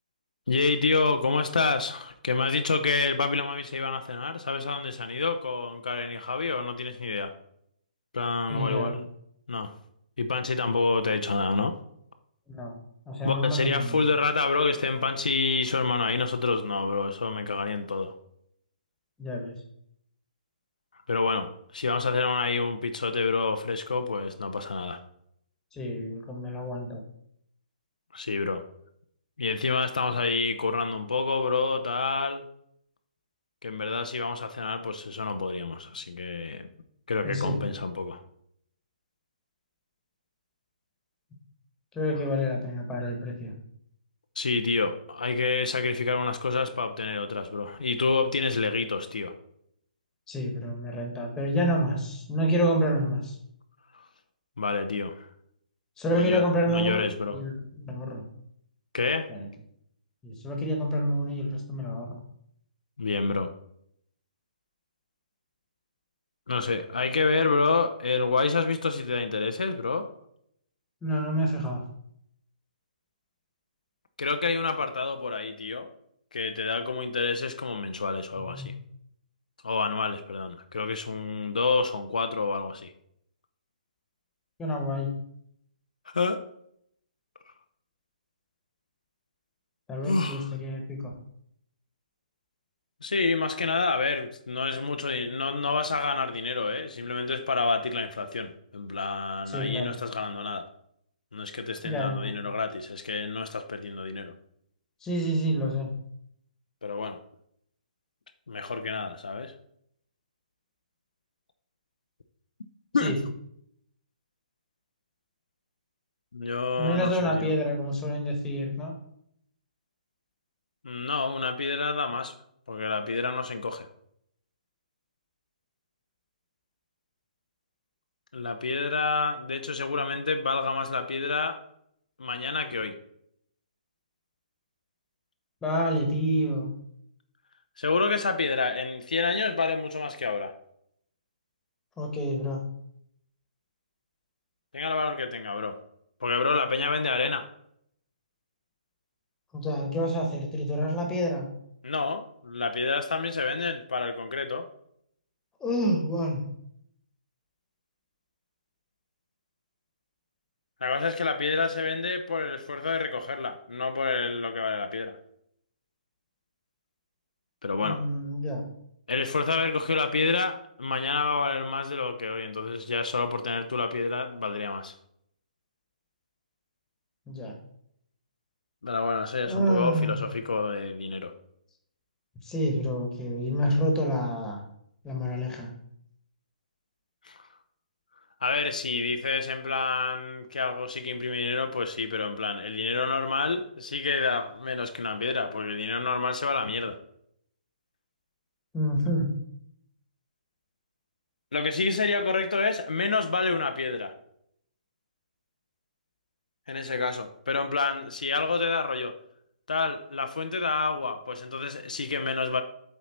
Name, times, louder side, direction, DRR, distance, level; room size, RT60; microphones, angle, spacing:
voice 1, 0.5-7.3 8.1-9.0 9.5-9.7 10.2-11.7 13.2-18.1 21.1-25.0 28.1-28.6 29.4-32.4 33.6-36.7 37.1-38.2 44.4-49.3 54.6-55.3 56.2-57.4 58.9-59.3 63.0-63.5 66.5-70.1 74.2-75.9 76.3-78.7 79.6-82.9 86.1-86.4 90.0-90.5 93.0-100.7 101.3-104.3 106.8-107.2 108.5-109.5 112.9-113.1 116.3-117.5 120.8-122.3 122.7-123.9 128.3-131.6 132.2-132.9 137.8-140.5 144.7-145.8 146.2-147.5 151.8-154.6 160.8-165.2 167.6-168.0 169.1-174.9 178.8-181.3 187.2-187.5 188.4-197.0 201.5-204.1 206.7-209.1 209.7-212.6, left 4 dB, 70° left, 7 dB, 0.6 m, -28 dB
voice 2, 8.5-8.9 12.5-12.8 13.1-14.1 19.2-19.6 25.7-27.0 37.2-37.6 41.9-43.5 50.3-53.4 56.0-57.0 57.3-58.2 59.3-59.5 60.2-62.1 71.0-71.8 78.4-78.7 84.6-85.1 89.9-91.1 99.5-100.0 101.8-102.3 105.0-105.9 113.0-113.2 116.8-118.9 135.6-136.7 142.0-142.6 149.5-151.5 155.6-156.4 167.8-168.6 177.3-177.6 179.5-180.2 182.4-184.6 185.0-185.7 198.7-199.3, equal, 10° left, 1 dB, 1.4 m, -28 dB
7.9 x 4.0 x 4.3 m, 0.70 s
figure-of-eight pair, 130°, 5 cm